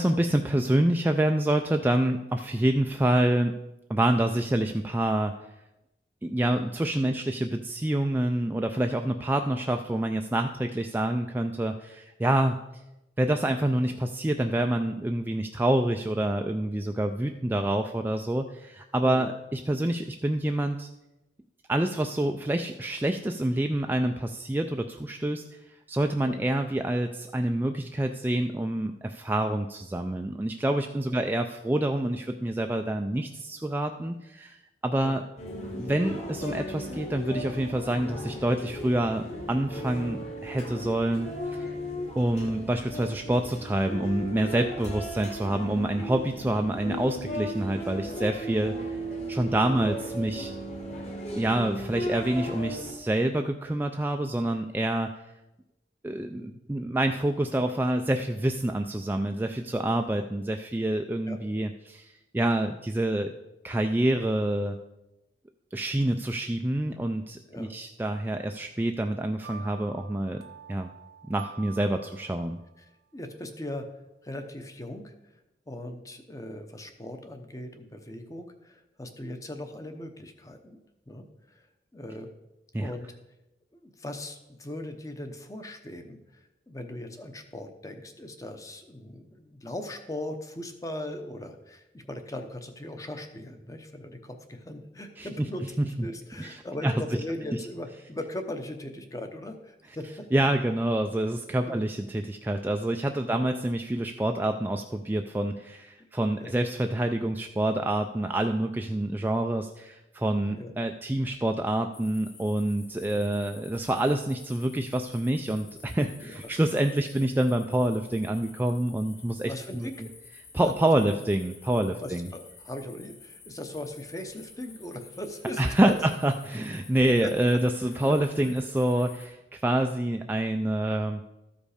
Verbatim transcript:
so 'n bisschen persönlicher werden sollte, dann auf jeden Fall waren da sicherlich 'n paar, ja, zwischenmenschliche Beziehungen oder vielleicht auch 'ne Partnerschaft, wo man jetzt nachträglich sagen könnte: „Ja, wäre das einfach nur nicht passiert, dann wäre man irgendwie nicht traurig oder irgendwie sogar wütend darauf oder so.“ Aber ich persönlich ich bin jemand alles, was so vielleicht Schlechtes im Leben einem passiert oder zustößt, sollte man eher wie als eine Möglichkeit sehen, um Erfahrung zu sammeln. Und ich glaube, ich bin sogar eher froh darum und ich würde mir selber da nichts zu raten. Aber wenn es um etwas geht, dann würde ich auf jeden Fall sagen, dass ich deutlich früher anfangen hätte sollen, um beispielsweise Sport zu treiben, um mehr Selbstbewusstsein zu haben, um ein Hobby zu haben, eine Ausgeglichenheit, weil ich sehr viel schon damals mich, ja, vielleicht eher wenig um mich selber gekümmert habe, sondern eher, äh, mein Fokus darauf war, sehr viel Wissen anzusammeln, sehr viel zu arbeiten, sehr viel Ja. irgendwie, ja, diese Karriereschiene zu schieben und Ja. ich daher erst spät damit angefangen habe, auch mal, ja, nach mir selber zu schauen. Jetzt bist du ja relativ jung und, äh, was Sport angeht und Bewegung, hast du jetzt ja noch alle Möglichkeiten, ne? Äh, Ja. und was würde dir denn vorschweben, wenn du jetzt an Sport denkst? Ist das 'n Laufsport, Fußball oder ich meine, klar, du kannst natürlich auch Schach spielen, nicht, wenn du den Kopf gern benutzen willst. Aber ich Ja, glaube, wir reden jetzt sicherlich. über über körperliche Tätigkeit, oder? Ja, genau, also es ist körperliche Tätigkeit. Also, ich hatte damals nämlich viele Sportarten ausprobiert, von von Selbstverteidigungssportarten, alle möglichen Genres, von, Ja. äh, Teamsportarten und, äh, das war alles nicht so wirklich was für mich und Ja. schlussendlich bin ich dann beim Powerlifting angekommen und muss Was echt für 'n Ding? zugeben Pow Powerlifting, Was Powerlifting. habe ich noch nie ist das so was wie Facelifting oder was ist das? Ne, äh, das Powerlifting ist so quasi eine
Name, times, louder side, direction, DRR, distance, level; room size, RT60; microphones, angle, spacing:
voice 1, 0.0-3.5 3.9-5.3 6.2-12.6 13.2-20.9 21.7-25.4 25.9-35.2 35.7-41.6 42.2-49.0 49.3-50.5 51.3-55.1 56.0-63.3 63.6-64.8 65.7-70.4 70.7-70.9 71.3-72.6 82.7-82.9 95.2-95.3 96.4-96.9 97.5-97.6 100.3-120.1 120.5-122.3 125.6-131.3, right 1 dB, 10° right, 4 dB, 0.3 m, -27 dB
sound 1, 35.4-52.9, equal, 35° left, 1.7 m, -36 dB
sound 2, 69.4-72.7, right 5 dB, 75° right, 0.9 m, -47 dB
voice 2, 72.8-73.9 74.2-75.1 75.7-80.8 81.1-81.6 81.9-82.3 82.8-83.2 83.7-100.3 101.6-101.8 103.2-103.4 106.3-106.5 110.5-110.7 116.2-116.5 119.5-120.1 120.6-120.7 121.0-121.1 122.0-125.9 127.2-127.3 128.0-128.1 128.4-128.6, left 1 dB, 20° left, 6 dB, 0.8 m, -39 dB
sound 3, 111.9-129.3, left 4 dB, 90° left, 1.6 m, -50 dB
13.0 x 5.2 x 5.0 m, 0.95 s
head